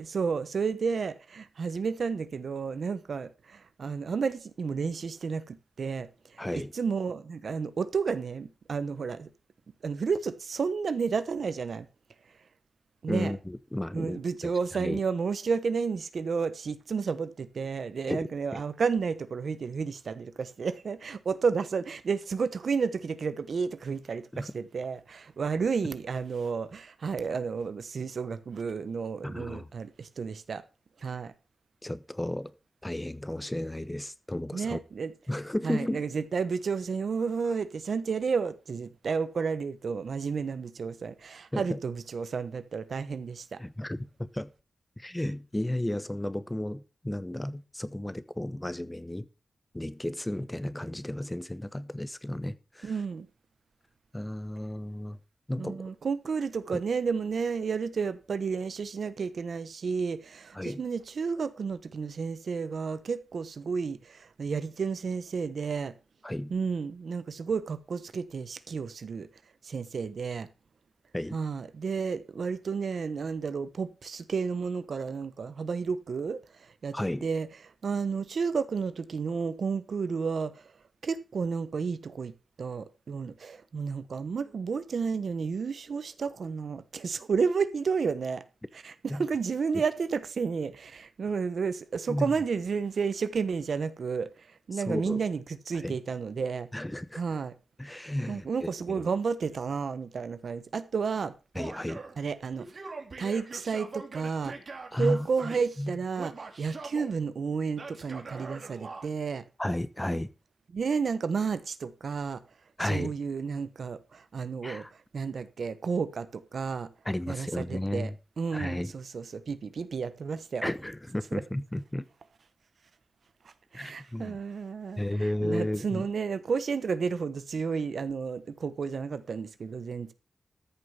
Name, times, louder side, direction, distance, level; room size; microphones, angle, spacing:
voice 1, 0.0-6.4 6.7-9.3 9.8-11.9 13.0-13.3 13.9-30.6 31.0-31.3 34.5-35.1 35.6-43.6 52.8-53.3 55.6-65.9 66.5-69.3 69.6-70.5 71.3-77.5 77.8-80.7 81.0-82.3 82.6-88.4 88.7-95.4 95.7-96.7 97.1-97.5 98.3-101.3 102.2-102.7 103.2-104.6 104.9-109.5 110.7-112.4 112.8-114.9 115.1-116.9 117.3-118.1 118.4-120.7 121.3-121.4 123.4-125.0 125.4-130.1, right 5 dB, 75° right, 1.0 m, -31 dB
voice 2, 6.4-6.7 13.1-15.0 18.1-18.2 18.5-18.6 24.3-24.5 29.2-29.7 31.8-32.5 32.8-34.8 35.3-36.0 41.5-41.8 43.6-44.5 45.0-49.3 49.7-52.9 54.1-55.2 55.5-55.9 60.5-60.8 66.2-66.5 71.1-71.4 76.9-77.3 89.1-89.2 92.1-92.3 94.7-95.2 95.8-96.0 96.7-97.2 97.8-99.1 101.5-102.0 104.9-105.9 109.6-110.3 112.8-113.1 114.6-114.9 117.0-118.2 118.5-118.9 120.6-122.0 123.7-124.4 125.0-126.1, left 1 dB, 15° left, 0.9 m, -33 dB
Male speech man speaking / Yell, 101.5-102.2 102.6-105.9 106.1-107.1 107.7-109.1, right 4 dB, 60° right, 3.0 m, -42 dB
14.0 x 6.6 x 5.6 m
wide cardioid pair, 75°, 0 cm